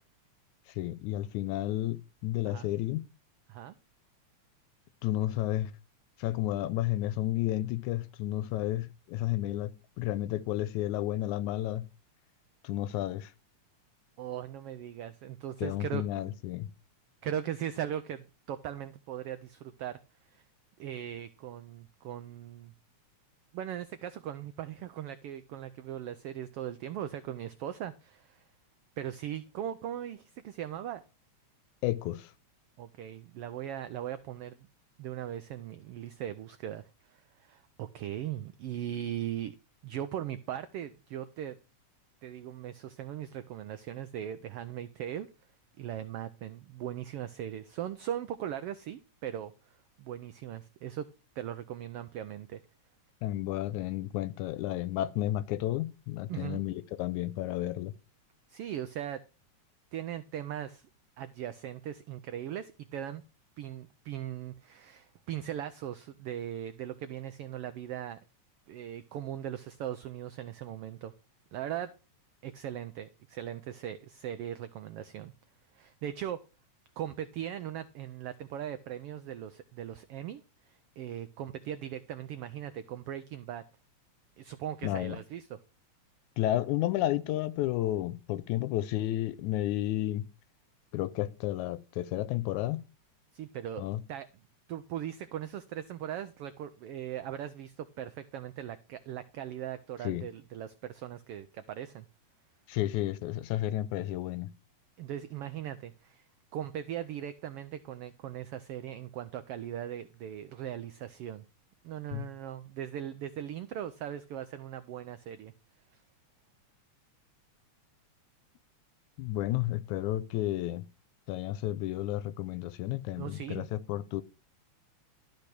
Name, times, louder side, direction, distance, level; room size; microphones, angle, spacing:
voice 1, 0.7-3.0 5.0-5.7 6.2-9.7 10.0-11.8 12.6-13.3 15.6-16.7 31.8-32.3 53.2-57.9 84.8-85.2 86.4-90.3 90.9-92.8 93.8-94.0 100.0-100.3 102.7-104.5 112.1-112.2 119.2-120.9 121.3-124.2, left 14 dB, 85° left, 2.1 m, -32 dB
voice 2, 14.2-16.3 17.2-20.0 20.3-20.4 20.8-22.7 23.5-28.5 29.0-31.0 32.8-34.7 35.0-39.5 39.8-41.6 42.2-45.3 45.8-51.1 51.4-52.6 56.3-56.6 58.5-59.2 59.9-60.9 61.2-63.2 63.6-68.2 68.7-71.1 71.5-71.9 72.4-75.3 75.7-76.4 77.0-83.6 84.4-85.5 93.3-94.3 94.7-102.1 105.0-106.3 106.5-111.4 111.8-115.5 115.9-116.0 123.2-123.7, right 10 dB, 85° right, 1.3 m, -39 dB
12.0 x 5.2 x 5.9 m
omnidirectional pair, 3.4 m